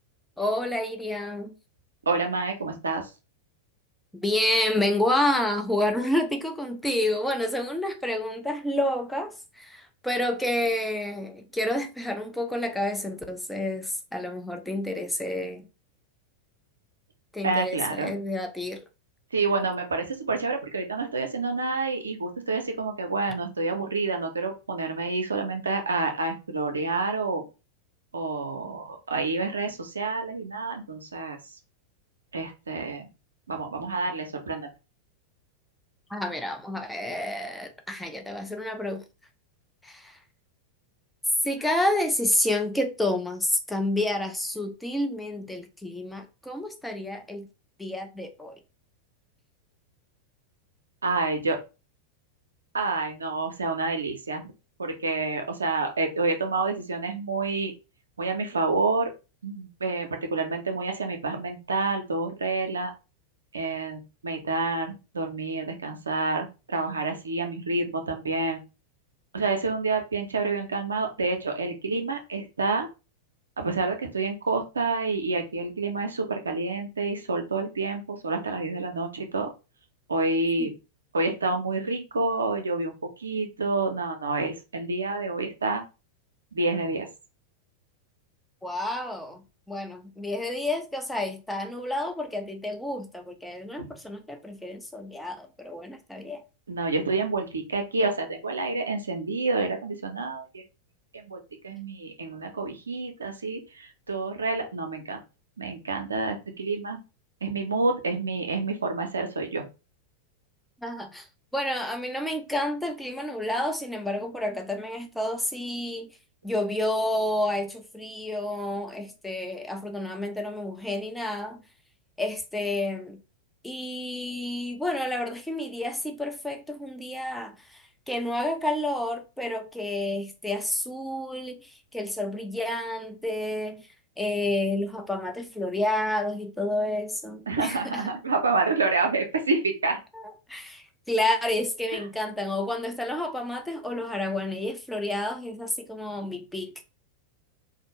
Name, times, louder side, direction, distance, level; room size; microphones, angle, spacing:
voice 1, 0.4-1.5 4.1-15.7 17.3-18.8 36.1-39.0 39.8-40.2 41.4-47.5 47.8-48.6 80.6-80.7 88.6-96.4 110.8-111.3 111.5-116.1 116.4-121.6 122.2-123.2 123.6-133.9 134.2-138.0 140.2-146.7, left 1 dB, 5° left, 0.5 m, -29 dB
voice 2, 2.1-3.1 17.4-18.1 19.3-27.4 28.1-31.4 32.3-33.1 33.5-34.7 51.0-51.6 52.7-54.4 54.8-57.7 58.2-59.1 59.4-62.9 63.5-68.6 69.3-72.9 73.6-79.5 80.1-80.7 81.1-85.8 86.5-87.1 93.8-93.9 96.7-100.6 101.1-105.2 105.6-107.0 107.4-109.6 137.5-140.0 141.9-142.0, right 3 dB, 75° right, 0.5 m, -28 dB
2.4 x 2.0 x 2.9 m
figure-of-eight pair, 90°, 0 cm